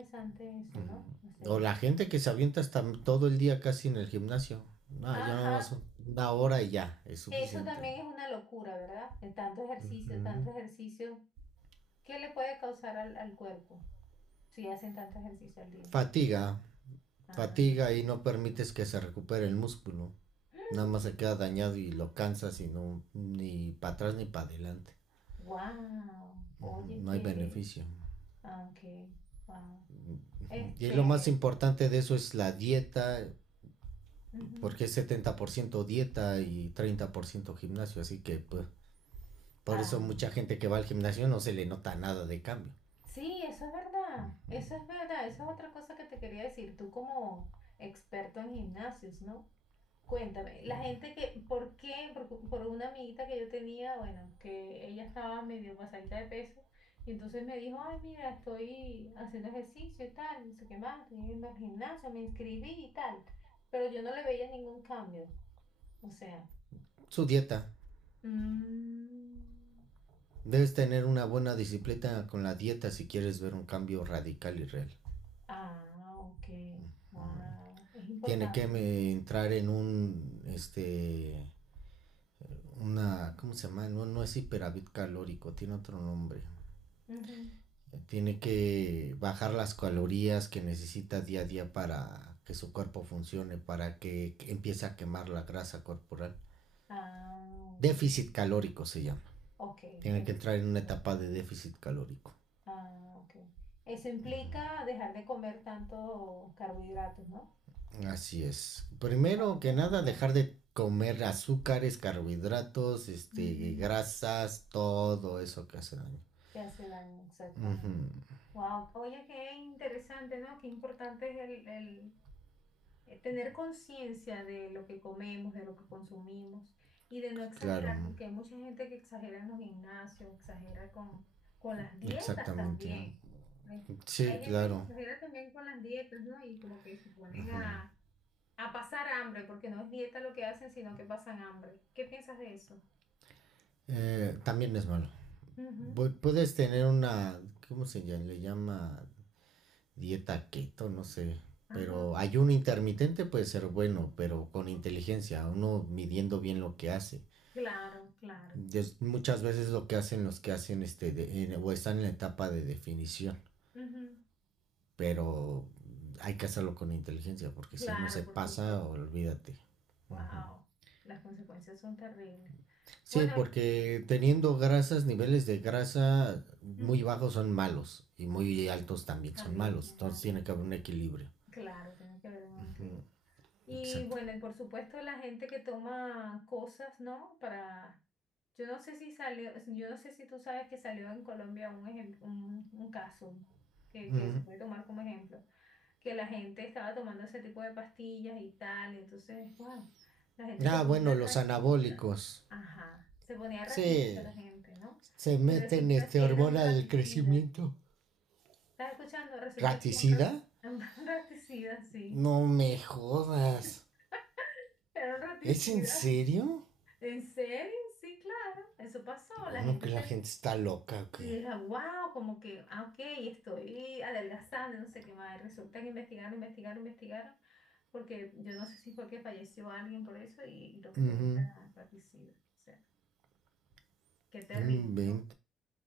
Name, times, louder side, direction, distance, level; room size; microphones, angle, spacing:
voice 1, 0.0-1.7 5.1-5.7 7.3-11.2 12.0-13.9 14.5-15.9 17.3-18.1 20.5-21.0 25.4-27.6 28.4-29.2 29.5-29.9 30.5-31.3 34.3-34.7 39.7-40.5 43.1-47.5 47.8-49.4 50.1-63.2 63.7-65.3 66.0-66.5 68.2-69.9 75.5-78.9 87.1-87.5 96.9-98.2 99.6-100.3 100.7-101.0 102.7-103.5 103.9-107.5 109.4-110.2 113.3-113.9 116.5-118.0 118.5-122.2 123.1-126.6 127.1-131.2 131.6-133.2 133.6-133.9 134.2-137.9 138.6-142.8 145.6-146.0 151.7-152.1 154.9-155.0 157.5-158.6 163.7-164.2 167.8-168.8 170.1-170.7 171.0-172.5 173.1-173.4 176.8-177.1 179.4-180.3 181.5-183.0 183.7-187.9 188.6-193.4 193.9-195.8 196.0-199.9 200.4-202.0 202.5-205.0 205.4-207.4 208.8-209.7 209.9-210.2 210.6-212.2 213.6-213.7 214.1-216.0 217.0-220.1 221.2-232.4 232.7-232.8 234.3-235.2, left 3 dB, 50° left, 0.7 m, -44 dB
voice 2, 0.7-5.8 6.1-7.7 10.1-10.5 15.9-17.0 17.4-20.1 20.7-24.8 26.6-28.1 29.9-33.3 34.6-38.7 39.7-42.7 44.5-44.6 67.1-67.7 70.4-74.9 76.8-76.9 77.2-77.6 78.3-81.5 82.5-86.6 87.9-96.3 97.8-99.2 100.0-102.2 107.9-110.5 110.8-116.2 117.6-118.1 127.6-128.1 132.0-133.0 133.9-134.9 137.3-137.8 143.9-145.2 145.9-149.1 150.0-151.4 151.7-157.2 158.5-163.4 165.0-169.4 170.1-170.4 172.9-181.3 182.6-183.0 183.8-184.0 194.1-194.4 200.6-202.4 203.7-204.3 205.2-207.7 209.6-210.4 212.1-213.8 215.4-216.6 219.5-221.3 228.5-228.7 230.9-231.5 234.5-235.3, right 6 dB, 90° right, 0.3 m, -33 dB
4.8 x 2.0 x 2.4 m
cardioid pair, 180°, 0 cm